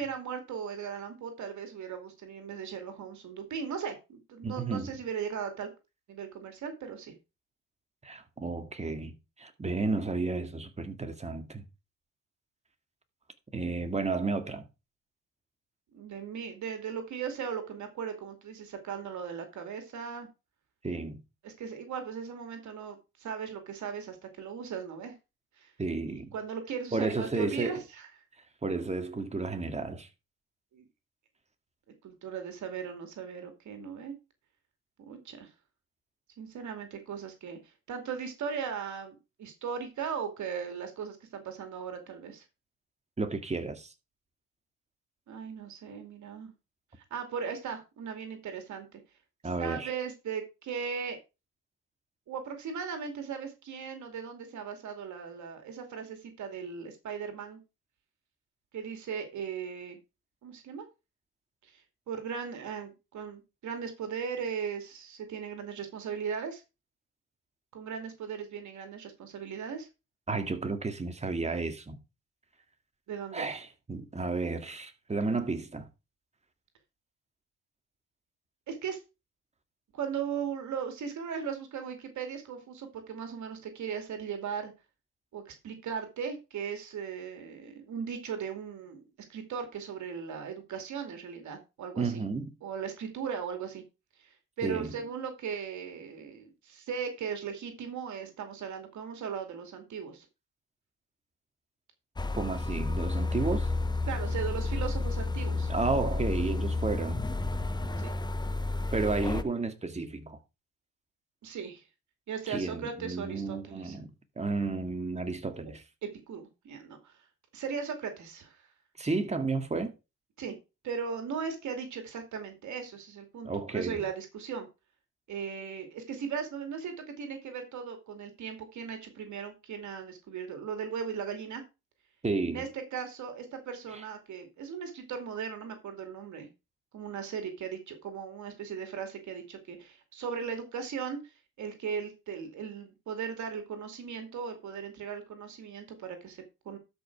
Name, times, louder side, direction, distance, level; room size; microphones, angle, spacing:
voice 1, 0.0-5.7 6.1-7.1 15.9-20.3 21.4-25.1 25.6-25.7 26.1-28.1 30.7-30.8 32.0-34.1 35.0-35.5 36.4-37.6 37.9-42.4 45.3-46.5 47.1-49.0 49.6-51.2 52.3-57.6 58.7-60.0 60.4-60.9 61.6-66.6 67.7-69.9 73.1-73.6 78.7-79.0 79.9-84.7 85.3-89.0 89.3-92.2 92.6-93.8 94.2-100.2 104.1-105.7 108.0-108.1 111.4-111.8 112.3-114.0 116.0-117.2 117.5-118.6 120.4-120.5 120.8-124.7 125.3-131.6 132.5-136.5 136.9-141.2 141.6-146.8, right 6 dB, 70° right, 2.5 m, -38 dB
voice 2, 4.4-4.9 8.0-11.7 13.5-14.7 20.8-21.2 25.8-26.3 26.9-27.8 28.6-30.1 43.2-43.9 49.4-49.9 70.3-72.0 73.3-75.9 92.0-92.5 94.6-94.9 102.4-103.7 105.7-107.2 108.9-110.4 112.5-114.1 114.4-115.8 119.0-119.9 123.5-124.0 132.2-132.6, right 3 dB, 20° right, 2.0 m, -32 dB
sound 1, 102.2-109.4, left 3 dB, 15° left, 0.9 m, -31 dB
12.5 x 5.4 x 4.6 m
cardioid pair, 90°, 30 cm